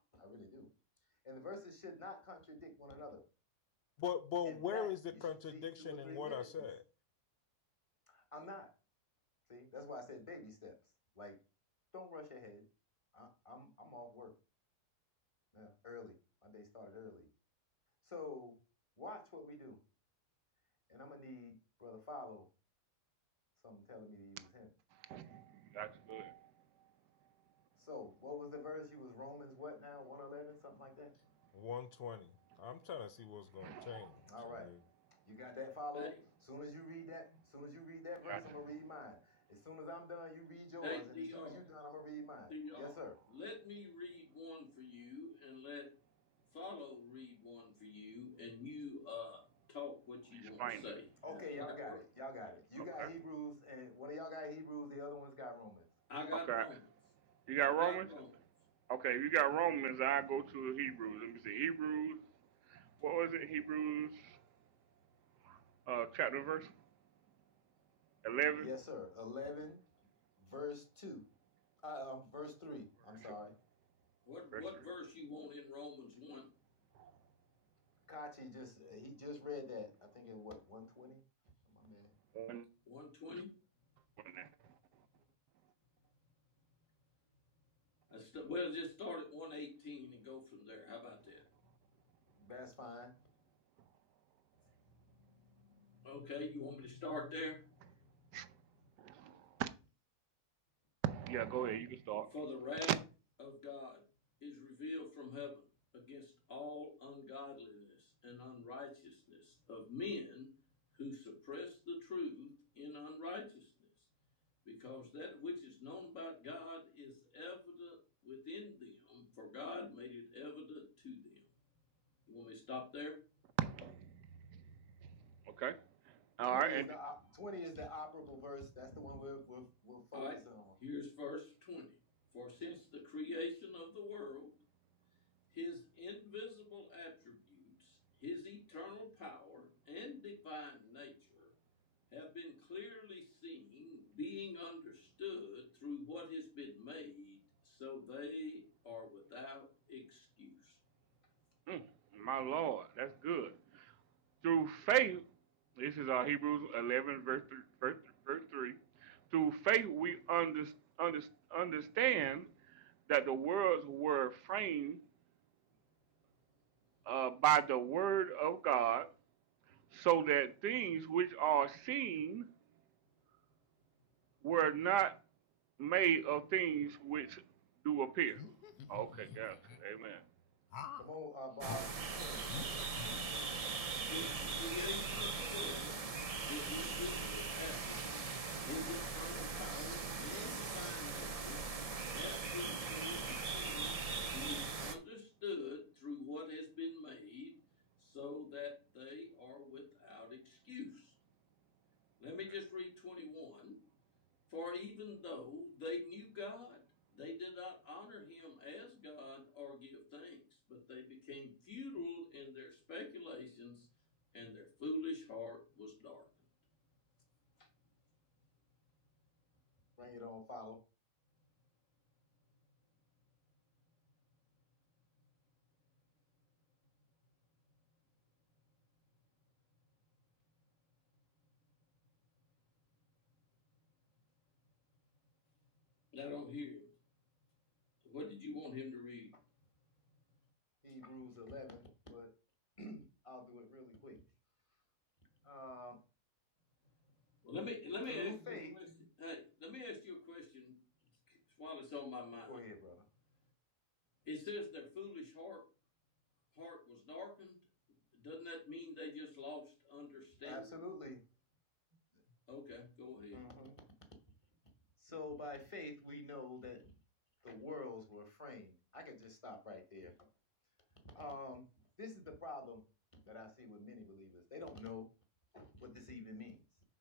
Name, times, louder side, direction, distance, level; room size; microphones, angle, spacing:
voice 1, 0.1-0.7 1.2-3.2 4.4-5.2 5.5-6.7 8.1-8.7 9.5-10.8 11.1-11.4 11.9-12.6 13.1-14.3 15.5-16.1 16.4-17.3 18.0-18.6 19.0-19.8 20.9-22.5 23.6-24.7 27.8-31.1 34.3-34.7 35.2-36.1 36.5-43.1 51.2-55.9 68.6-69.8 70.4-71.2 71.8-73.5 78.1-81.2 81.7-82.1 92.3-93.1 126.4-130.7 181.0-182.4 220.0-220.8 240.8-242.3 242.8-244.2 245.4-246.0 248.1-248.7 252.5-253.0 260.4-261.2 262.1-262.2 263.3-263.7 265.0-266.9 267.4-270.1 271.1-271.6 272.0-272.8 273.3-275.0 275.5-276.6, left 2 dB, 20° left, 1.3 m, -48 dB
voice 2, 4.0-6.8 31.5-32.3 32.6-34.2 34.5-34.8, left 8 dB, 85° left, 0.5 m, -42 dB
voice 3, 25.1-25.5 25.7-26.4 33.6-34.0 38.3-38.4 50.6-50.8 53.0-53.1 56.5-56.7 57.5-58.1 58.9-62.2 62.7-64.4 65.5-65.6 65.9-66.7 68.2-68.7 74.5-74.6 77.0-77.1 82.3-82.7 84.3-84.5 98.3-98.5 99.0-99.7 101.0-102.3 102.9-103.0 123.6-123.9 125.5-125.8 126.4-126.9 151.7-151.8 152.1-153.9 154.4-155.2 155.8-158.0 158.3-160.7 161.0-162.5 162.7-162.8 163.1-165.0 167.1-169.1 169.9-172.5 174.4-175.1 175.8-177.4 177.8-178.4 178.9-180.2 183.7-183.8, right 10 dB, 85° right, 1.2 m, -35 dB
voice 4, 40.8-41.6 42.5-42.9 43.3-45.9 46.5-51.4 51.8-52.0 56.1-56.8 57.6-58.3 74.3-76.5 82.9-83.5 88.1-91.4 95.9-97.7 102.3-103.0 103.4-104.0 104.4-105.6 105.9-110.5 110.9-113.7 114.7-121.4 122.3-123.2 130.1-130.4 130.8-131.9 132.3-134.5 135.5-141.5 142.1-147.4 147.7-150.8 184.0-186.0 186.4-191.6 192.1-197.5 198.0-201.1 202.2-203.8 204.5-206.8 207.1-210.4 210.7-213.9 214.3-216.3 236.1-236.9 238.0-239.3 247.4-248.8 249.2-250.8 251.3-252.6 254.3-255.6 256.6-257.6 258.1-260.7 262.5-263.4, left 3 dB, 50° left, 2.4 m, -46 dB
sound 1, 178.3-179.8 180.7-181.1 181.7-181.8 182.5-183.7 184.2-184.3 185.0-185.9, left 8 dB, 70° left, 1.1 m, -49 dB
sound 2, 181.6-195.0, right 4 dB, 40° right, 0.5 m, -40 dB
6.4 x 4.3 x 5.9 m
omnidirectional pair, 1.7 m